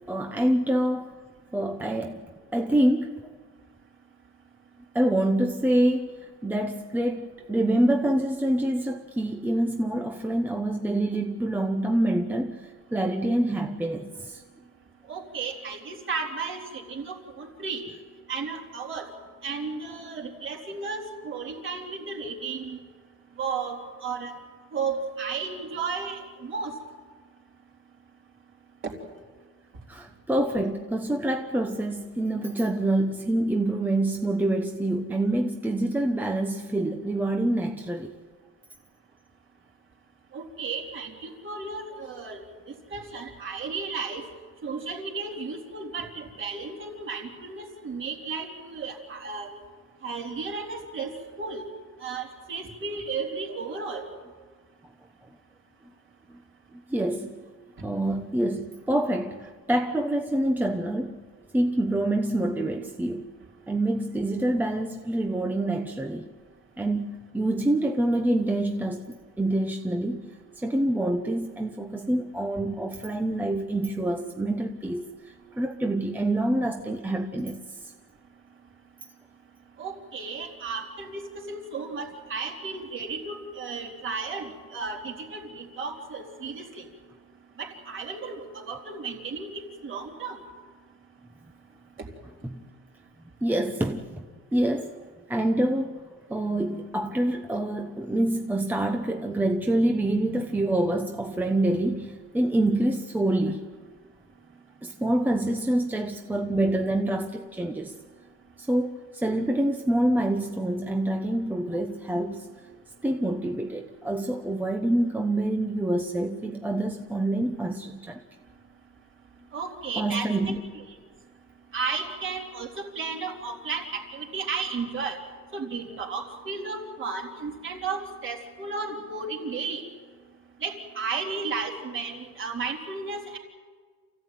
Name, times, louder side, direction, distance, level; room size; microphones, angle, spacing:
voice 1, 0.1-1.1 1.5-2.3 2.5-3.3 4.9-14.4 29.9-38.2 56.3-56.4 56.9-57.4 57.8-61.2 61.5-63.3 63.7-66.3 66.8-70.2 70.6-77.9 92.4-92.6 93.4-94.3 94.5-94.9 95.3-96.0 96.3-103.6 104.8-107.9 108.6-112.5 113.0-118.2 120.0-120.6, right 1 dB, 5° right, 0.9 m, -26 dB
voice 2, 15.1-17.8 18.3-19.1 19.4-22.8 23.4-24.3 24.7-26.7 28.8-28.9 40.3-42.4 42.9-44.3 44.6-49.5 50.0-51.1 51.4-51.6 52.0-54.0 79.8-86.8 87.6-90.4 119.5-120.8 121.7-125.2 125.5-129.8 130.6-133.4, right 4 dB, 40° right, 3.6 m, -34 dB
28.5 x 15.5 x 9.3 m
cardioid pair, 175°, 31 cm